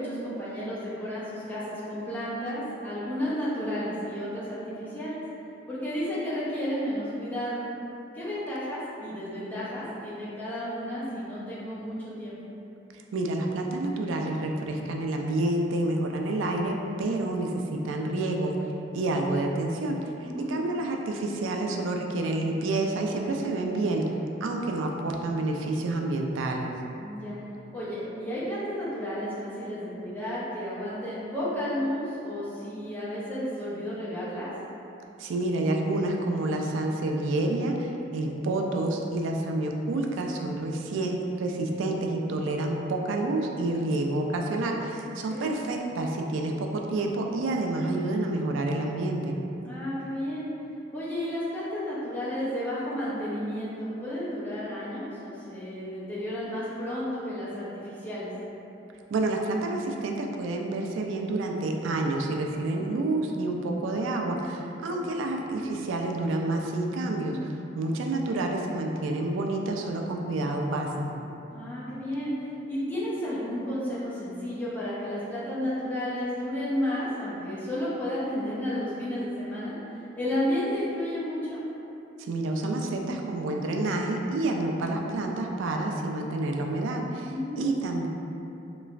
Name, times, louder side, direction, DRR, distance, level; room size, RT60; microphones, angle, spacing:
voice 1, 0.0-5.2 5.7-7.6 8.1-12.4 20.2-20.6 27.0-27.3 27.7-34.5 45.0-45.4 49.6-50.5 50.9-58.3 64.9-65.0 71.5-72.3 72.7-79.7 80.2-81.6 87.3-87.6, left 1 dB, 10° left, -10 dB, 0.6 m, -32 dB
voice 2, 13.1-18.6 18.9-24.0 24.4-26.7 35.2-49.4 59.1-71.3 82.2-87.3 87.6-88.1, right 2 dB, 80° right, 1 dB, 0.3 m, -29 dB
3.1 x 3.0 x 2.4 m, 2.9 s
head